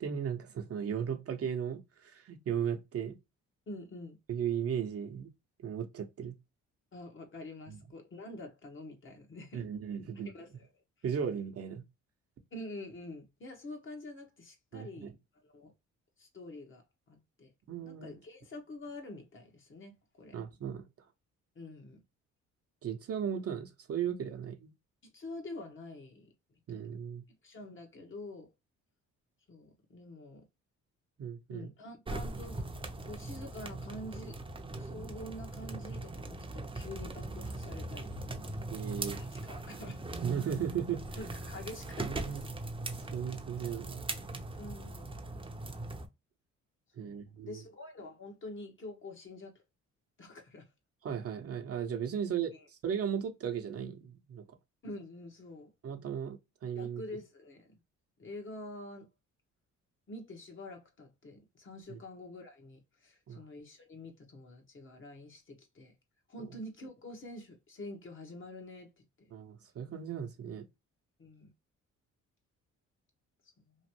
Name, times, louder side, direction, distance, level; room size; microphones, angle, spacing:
voice 1, 0.0-3.2 4.3-5.3 5.6-6.3 7.7-7.8 9.5-10.3 11.0-11.8 14.7-15.1 17.7-18.1 20.3-20.9 22.8-24.7 26.7-27.2 31.2-31.7 38.7-39.2 40.2-41.2 42.0-42.4 43.1-44.0 47.0-47.6 51.0-54.5 55.8-57.0 61.9-62.0 63.3-63.4 69.3-70.7, right 8 dB, 50° right, 0.8 m, -36 dB
voice 2, 3.7-4.2 6.9-9.7 10.2-10.7 12.5-15.1 15.4-15.7 16.2-17.5 17.8-20.4 21.5-22.0 25.0-26.3 26.7-26.8 27.4-28.5 29.5-30.5 31.5-32.7 33.0-34.4 34.7-38.5 39.1-40.0 41.2-42.4 43.0-43.1 44.6-45.3 47.0-47.2 47.4-49.6 50.2-50.7 54.8-55.7 56.7-57.7 58.2-59.1 60.1-66.0 66.3-69.3 71.2-71.5 73.4-73.8, left 1 dB, 40° left, 1.1 m, -47 dB
sound 1, 32.1-46.1, right 2 dB, 15° right, 0.7 m, -40 dB
3.0 x 2.5 x 2.9 m
cardioid pair, 90°, 30 cm